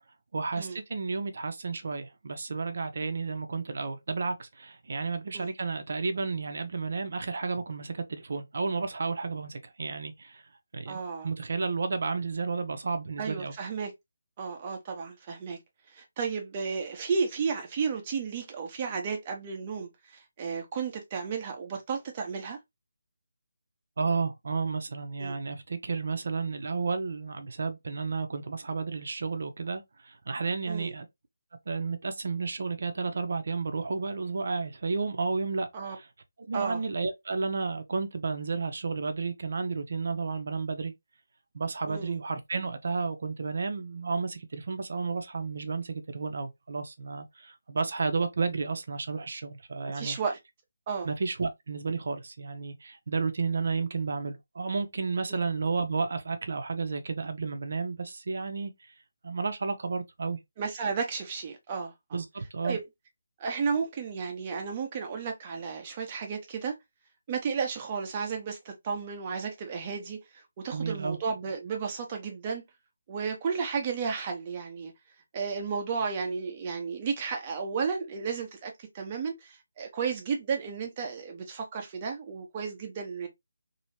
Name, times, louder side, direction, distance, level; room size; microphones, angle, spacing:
voice 1, 0.3-10.4 10.7-13.5 24.0-31.1 31.7-36.1 36.4-40.9 41.5-50.2 51.0-58.7 59.2-60.4 62.1-62.8 70.7-71.2, right 4 dB, 60° right, 0.8 m, -32 dB
voice 2, 10.9-11.3 13.2-13.9 14.4-15.6 15.9-22.6 25.2-25.4 30.7-30.9 35.7-36.0 36.5-36.8 41.9-42.2 49.9-50.4 50.9-51.1 55.3-55.4 60.6-62.2 62.6-62.8 63.4-66.8 67.3-72.6 73.1-74.9 75.3-83.3, right 5 dB, 30° right, 1.0 m, -33 dB
3.0 x 2.8 x 2.8 m
figure-of-eight pair, 160°, 0 cm